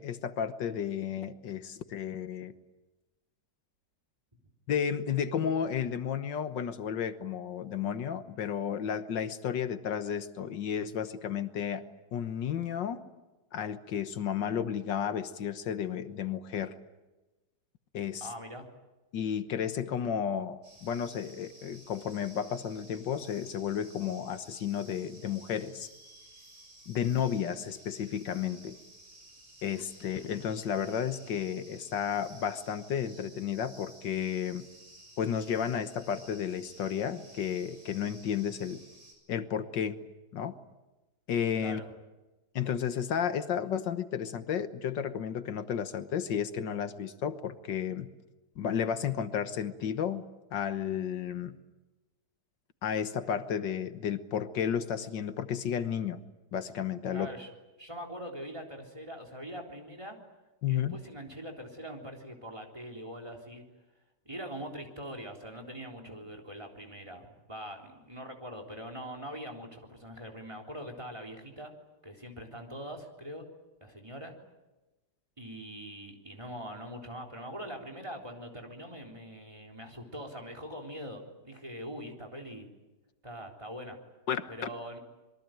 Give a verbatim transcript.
esta parte de, este, de, de cómo el demonio, bueno, se vuelve como demonio, pero la, la historia detrás de esto, y es básicamente un niño al que su mamá lo obligaba a vestirse de, de mujer. Es, Ah, mira. y crece como, bueno, se, eh, eh, conforme va pasando el tiempo, se, se vuelve como asesino de, de mujeres, de novias específicamente. Este, entonces la verdad es que está bastante entretenida porque pues nos llevan a esta parte de la historia que, que no entiendes el, el por qué, ¿no? Eh, Claro. entonces está, está bastante interesante. Yo te recomiendo que no te la saltes si es que no la has visto porque va- le vas a encontrar sentido al, a esta parte de, del por qué lo está siguiendo, por qué sigue al niño, básicamente, al Claro, otro. yo, yo me acuerdo que vi la tercera, o sea, vi la primera y Ujú. después enganché la tercera, me parece que por la tele o algo así. Y era como otra historia, o sea, no tenía mucho que ver con la primera. Va, no recuerdo, pero no, no había muchos personajes de la primera. Me acuerdo que estaba la viejita, que siempre están todas, creo, la señora, y, y no, no mucho más. Pero me acuerdo la primera, cuando terminó, me, me, me asustó, o sea, me dejó con miedo. Dije, uy, esta peli está, está buena. Pero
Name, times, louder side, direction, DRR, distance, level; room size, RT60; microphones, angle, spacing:
voice 1, 0.0-2.5 4.7-11.9 12.1-13.0 13.5-16.8 17.9-18.3 19.1-25.9 26.9-28.8 29.6-34.6 35.2-38.8 39.3-40.0 40.3-40.5 41.3-41.8 42.6-48.1 48.6-50.3 50.5-51.6 52.8-56.2 56.5-57.3 60.6-61.0 84.3-84.5, left 8 dB, 80° left, 10 dB, 1.8 m, -32 dB
voice 2, 18.2-18.7 41.6-41.9 57.1-57.5 57.8-60.2 60.7-63.6 64.3-71.7 72.0-73.5 73.8-74.3 75.4-82.7 83.2-84.0 84.5-85.0, equal, 15° right, 1 dB, 3.8 m, -43 dB
sound 1, 20.6-39.1, right 1 dB, 65° right, 7.5 m, -54 dB
27.0 x 22.5 x 9.1 m, 1.1 s
omnidirectional pair, 1.9 m